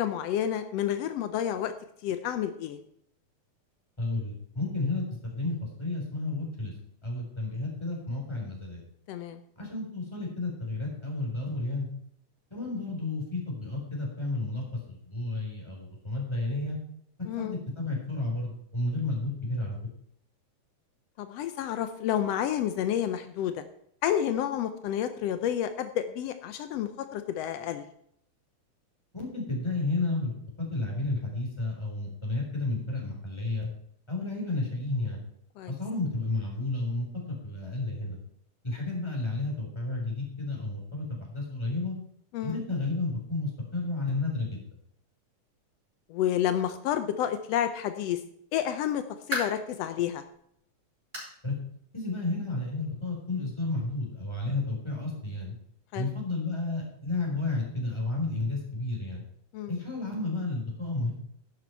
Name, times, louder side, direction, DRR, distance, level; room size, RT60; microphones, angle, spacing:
voice 1, 0.0-1.7 2.0-2.8 9.1-9.4 17.3-17.5 21.2-23.6 24.0-27.9 35.6-35.7 42.3-42.6 46.1-48.2 48.5-49.0 49.3-50.2 55.9-56.1 59.5-59.7, left 10 dB, 90° left, 9 dB, 1.4 m, -30 dB
voice 2, 4.0-6.7 7.0-8.8 9.6-11.9 12.5-16.8 17.3-19.8 29.1-30.3 30.7-33.7 34.1-35.2 35.7-38.2 38.6-41.9 42.4-44.6 51.4-51.5 51.9-55.6 55.9-59.2 59.7-61.1, left 2 dB, 10° left, -1 dB, 3.7 m, -32 dB
sound 1, 49.3-49.7 50.2-50.4 51.1-51.4 51.7-51.8 52.3-52.4 53.5-53.6, equal, 15° right, 5.3 m, -35 dB
11.5 x 8.8 x 4.6 m, 0.70 s
omnidirectional pair, 3.7 m